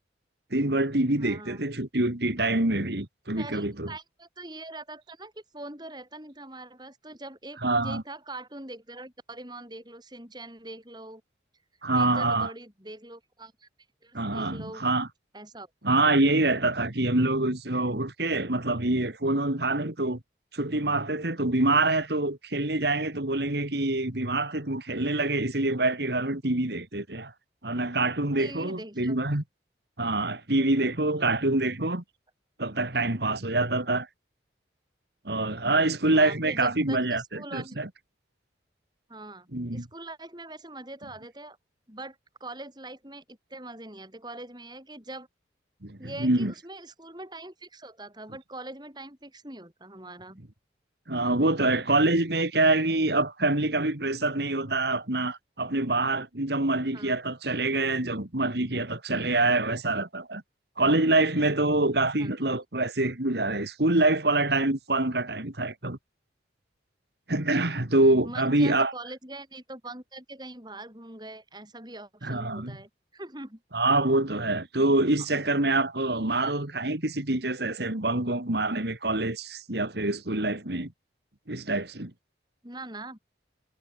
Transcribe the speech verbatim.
दिन भर टीवी देखते हाँ। थे छुट्टी उट्टी टाइम में भी कभी पहले कभी के तो। टाइम पे तो ये रहता था ना कि फोन तो रहता नहीं था हमारे पास, तो जब एक यही हाँ था, कार्टून देखते रहो, डोरेमोन देख लो, सिंचैन देख लो, हाँ निंजा हाँ हथौड़ी देख लो, पावर रेंजर्स हाँ देख लो, हाँ ऐसा होता था। हाँ यही रहता था कि हम लोग उस उठ के मतलब ये फोन वोन था नहीं तो छुट्टी मारते थे तो बीमार है तो खेलने जाएंगे तो बोलेंगे कि बीमार थे तुम खेलने लगे इसलिए बैठ के घर में टीवी देखते थे और ना कार्टून देखो टीवी देख दिन लो। भर। हाँ टीवी देखो कार्टून देखो तब तक टाइम पास हो जाता था। और हाँ स्कूल लाइफ हाँ, में फिर जब काफी तक मजे आते स्कूल थे उससे। हाँ, हम्म, स्कूल लाइफ में वैसे मजे तो आते थे, बट कॉलेज लाइफ में इतने मजे नहीं आते। कॉलेज में ये है कि जब ये है कि हम्म, उसमें स्कूल में टाइम फिक्स होता था, बट कॉलेज में टाइम फिक्स नहीं होता हमारा। हाँ वो तो है कॉलेज में क्या है कि अब फैमिली का भी प्रेशर नहीं होता है अपना अपने बाहर जब मर्जी किया हाँ तब चले गए जब मर्जी किया तब चले आए वैसा रहता था। कॉलेज लाइफ में तो काफी हाँ मतलब वैसे गुजारे स्कूल लाइफ वाला टाइम फन का टाइम था एकदम। तो मन अभी किया तो आप कॉलेज गए, नहीं तो बंक करके कहीं बाहर घूम गए, ऐसा भी ऑप्शन हाँ होता है। हाँ वो तो है तो इस चक्कर में आप मार और खाएं किसी टीचर से ऐसे बंक वंक मारने में कॉलेज या फिर स्कूल लाइफ में इस टाइप से। ना ना,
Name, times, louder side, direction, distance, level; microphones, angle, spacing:
voice 1, 0.5-3.9 7.6-8.0 11.8-12.5 14.1-15.1 15.8-20.2 20.5-27.3 27.6-29.4 30.0-32.0 32.6-34.1 35.2-37.9 39.5-39.9 45.8-46.5 51.1-60.4 60.8-66.0 67.3-68.9 72.2-72.8 73.7-80.9 81.5-82.1, right 2 dB, 60° right, 2.3 m, -26 dB
voice 2, 1.2-1.6 3.4-11.2 11.9-13.7 14.0-14.8 15.3-15.7 28.4-29.2 36.1-37.8 39.1-41.6 41.9-45.3 46.0-50.4 56.9-57.2 62.2-62.3 67.6-67.8 68.2-73.6 82.6-83.2, right 2 dB, 25° right, 7.0 m, -43 dB
head